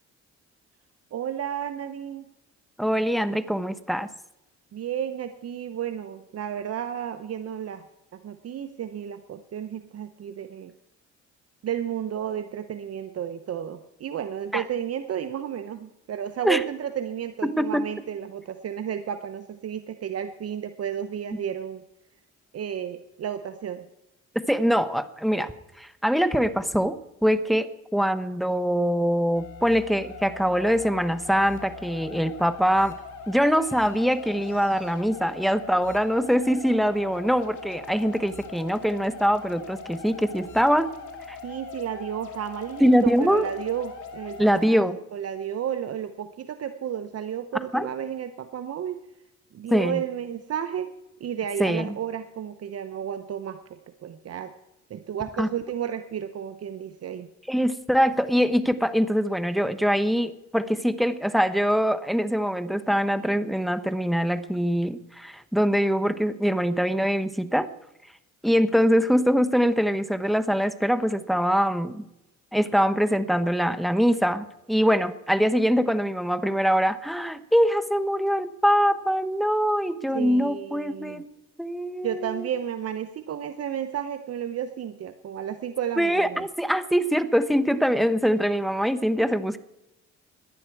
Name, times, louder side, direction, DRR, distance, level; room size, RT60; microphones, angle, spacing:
voice 1, 1.1-2.2 4.7-7.8 8.1-10.7 11.6-21.8 22.5-23.9 41.4-44.8 45.1-49.0 49.5-50.9 51.2-54.5 54.9-57.3 80.1-81.2 82.0-86.5, right 9 dB, 55° right, 10 dB, 0.9 m, -32 dB
voice 2, 2.8-4.1 14.5-14.6 16.4-16.6 17.6-17.8 24.3-25.5 25.8-27.0 27.2-32.9 33.3-40.9 41.3-41.4 42.8-43.5 44.4-45.0 47.7-47.9 49.7-50.0 51.6-51.9 55.4-55.5 57.5-67.7 68.4-72.0 72.5-81.2 81.6-82.2 86.0-89.6, equal, ahead, 12 dB, 0.9 m, -23 dB
sound 1, 29.3-44.7, left 4 dB, 75° left, 2.2 m, -41 dB
18.0 x 11.0 x 4.7 m, 0.88 s
cardioid pair, 90°, 30 cm